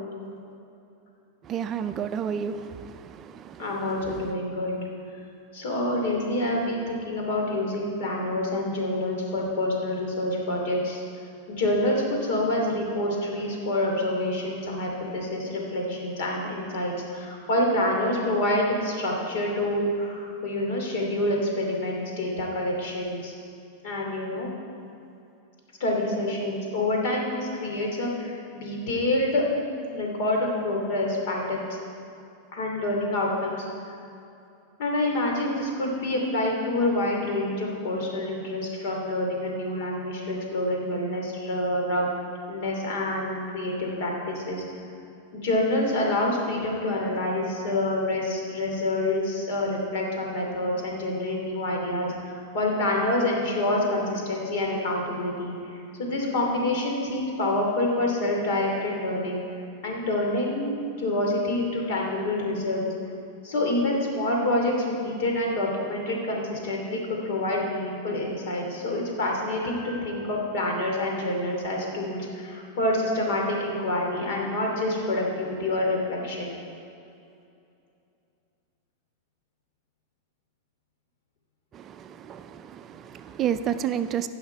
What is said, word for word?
Yeah, I'm good. How are you? I'm also doing good. So lately I've been thinking about using planners and journals for personal research projects. Journals could serve as repositories for observations, hypotheses, reflections, and insights, while planners provide structure to, you know, schedule experiments, data collections, and you know, study sessions. Over time, this creates a detailed record of progress, patterns, and learning outcomes. And I imagine this could be applied to a wide range of personal interests from learning a new language to exploring wellness, ra- roundness, and creative practices. Journals allows freedom to analyze uh, res- results, uh, reflect on methods, and generate new ideas, while planners ensures consistency and accountability. So this combination seems powerful for self-directed learning and turning curiosity into tangible results. So even small projects repeated and documented consistently could provide meaningful insights. So it's fascinating to think of planners and journals as tools for systematic inquiry and not just productivity or reflection. Yes, that's an interest.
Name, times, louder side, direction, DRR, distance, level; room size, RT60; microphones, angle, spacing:
voice 1, 1.5-3.6 81.7-84.3, right 8 dB, 30° right, 10 dB, 0.4 m, -31 dB
voice 2, 3.6-4.8 5.5-11.0 11.5-23.3 23.8-24.5 25.8-29.4 29.9-31.6 32.5-33.9 34.8-42.1 42.5-44.6 45.3-55.6 56.0-59.4 59.8-62.8 63.4-76.5, left 1 dB, 65° left, -1 dB, 2.8 m, -27 dB
16.5 x 5.7 x 4.6 m, 2.6 s
supercardioid pair, 130°, 0 cm